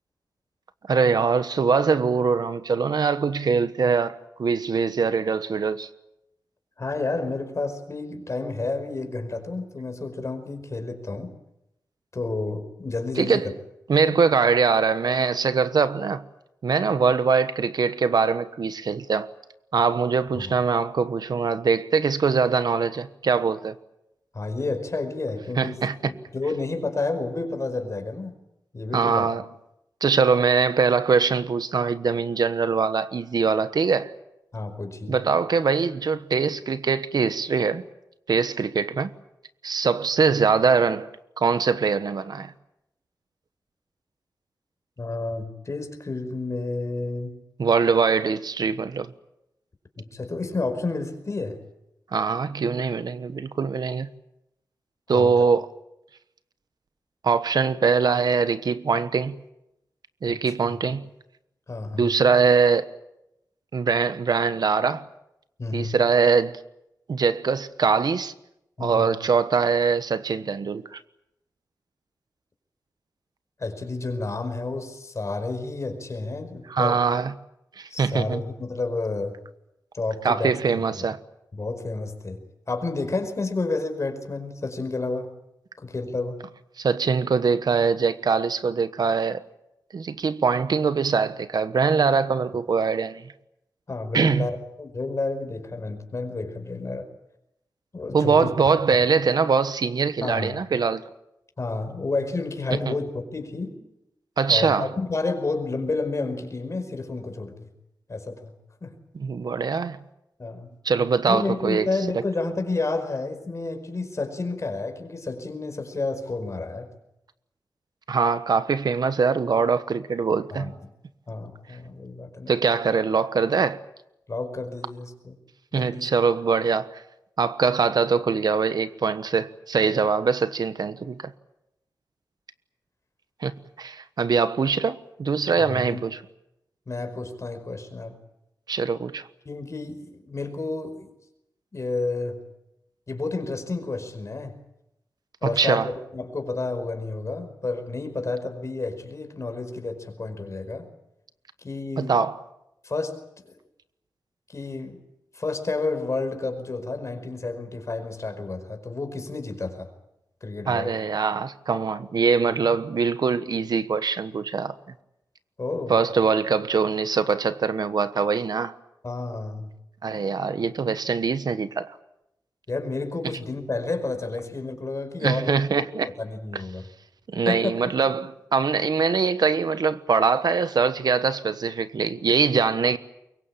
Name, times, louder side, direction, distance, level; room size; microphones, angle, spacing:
voice 1, 0.9-5.9 13.2-13.5 13.9-16.2 16.6-19.3 19.7-23.8 25.6-25.9 28.9-29.4 30.0-34.1 35.1-37.8 38.3-39.1 39.6-41.1 41.4-42.5 47.6-49.1 52.1-54.1 55.1-55.7 57.2-59.4 60.2-61.1 62.0-62.9 63.7-65.1 65.7-66.6 67.1-68.3 68.8-71.0 76.7-77.3 77.8-78.4 80.2-81.2 86.8-89.4 89.9-93.2 94.1-94.5 98.1-101.0 102.9-103.0 104.4-104.9 109.1-110.0 110.8-111.9 118.1-120.7 122.5-123.8 125.7-127.0 127.4-131.3 133.4-136.2 138.7-139.3 145.4-145.9 152.0-152.4 160.7-164.8 165.9-168.7 170.0-172.0 175.2-176.1 177.3-183.0, right 5 dB, 70° right, 1.2 m, -23 dB
voice 2, 6.8-11.3 12.1-13.5 13.9-14.2 20.3-20.5 24.3-28.3 28.7-29.3 34.5-35.2 45.0-47.4 50.0-51.6 55.1-55.3 60.3-60.8 61.7-62.1 65.6-66.0 68.8-69.1 73.6-77.0 77.9-79.4 79.9-80.6 81.0-81.1 81.5-85.3 85.8-86.4 93.9-97.1 97.9-98.5 100.2-100.6 101.6-103.8 104.5-107.7 108.1-108.5 108.8-108.9 110.4-110.7 111.3-116.9 120.5-120.7 121.3-122.5 124.3-125.3 125.7-126.1 135.6-136.0 136.9-138.2 139.4-141.1 141.7-142.4 143.1-144.5 145.4-150.9 151.6-152.1 152.8-153.5 154.5-155.0 155.3-159.9 160.4-160.9 165.6-166.0 169.0-169.7 172.7-176.9 177.4-178.1, left 3 dB, 45° left, 5.1 m, -30 dB
24.0 x 22.5 x 8.9 m
wide cardioid pair, 105°, 7 cm